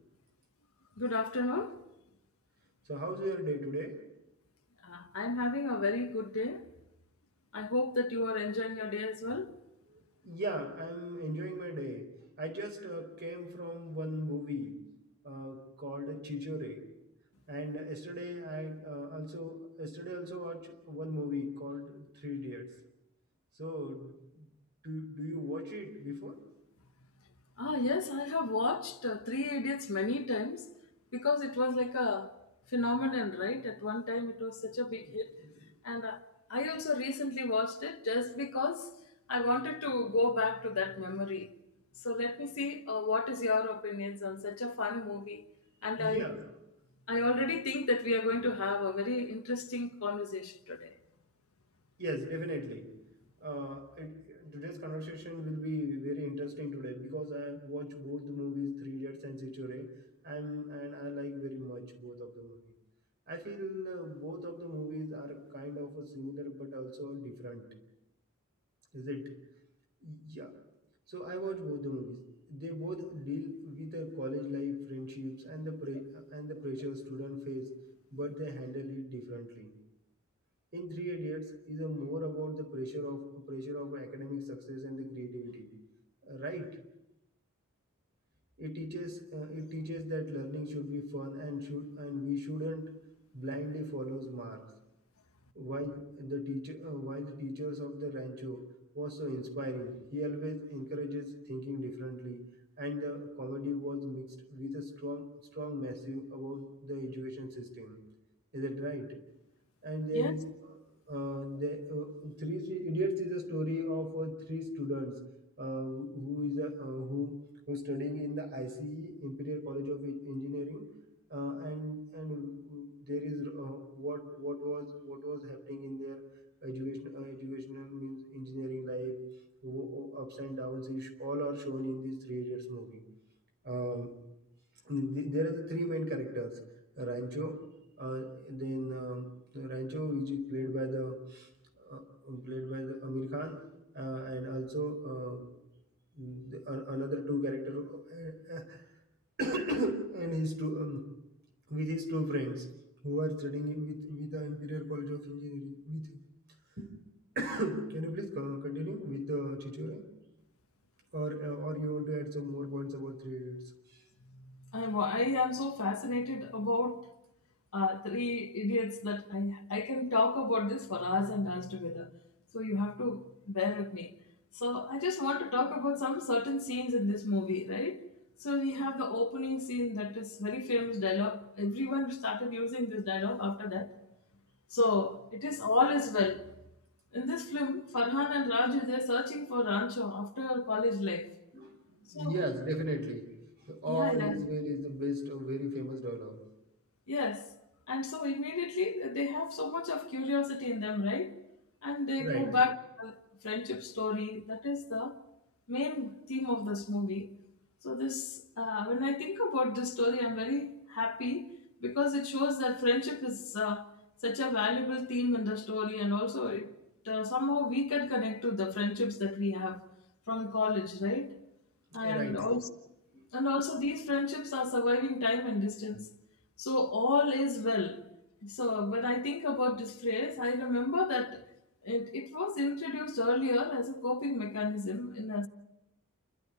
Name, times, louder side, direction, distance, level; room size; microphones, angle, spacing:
voice 1, 1.0-1.7 4.8-6.6 7.5-9.5 27.6-30.7 31.1-32.3 32.7-35.3 35.8-36.2 36.5-38.9 39.3-41.5 42.0-45.4 45.8-46.3 47.1-51.0 110.1-110.4 164.7-167.0 167.7-172.1 172.5-174.1 174.5-178.0 178.4-183.9 184.7-186.4 187.1-191.3 192.1-192.4 193.9-194.4 197.1-197.4 197.9-201.3 201.8-205.2 205.7-207.3 207.8-211.5 211.8-213.9 214.2-216.7 217.0-219.8 220.3-221.3 221.9-222.6 223.3-226.1 226.6-228.0 228.4-231.4 231.8-235.5, left 3 dB, 80° left, 1.3 m, -32 dB
voice 2, 2.9-3.9 9.9-12.0 12.4-14.8 15.2-16.8 17.5-22.7 23.6-24.5 24.8-26.4 42.6-42.7 46.0-46.4 52.0-52.9 53.4-59.9 60.2-62.6 63.3-67.7 68.9-69.3 70.0-70.5 71.1-72.2 72.5-77.7 78.1-79.7 80.7-85.7 86.2-86.7 88.6-92.9 93.3-94.6 95.5-98.6 98.9-102.4 102.8-105.2 105.5-108.0 108.5-109.2 109.8-110.5 111.1-115.1 115.6-117.4 117.7-120.9 121.3-126.2 126.6-129.2 129.6-133.0 133.6-134.1 134.8-136.6 137.0-137.6 138.0-139.3 139.5-141.5 141.8-143.6 143.9-145.5 146.2-148.8 149.4-151.0 151.7-152.7 153.0-156.2 156.8-156.9 157.3-160.1 161.1-163.6 191.5-193.3 193.7-196.4 202.2-202.5 221.9-222.4 223.1-223.2, equal, 50° right, 4.5 m, -37 dB
29.0 x 13.0 x 9.6 m
head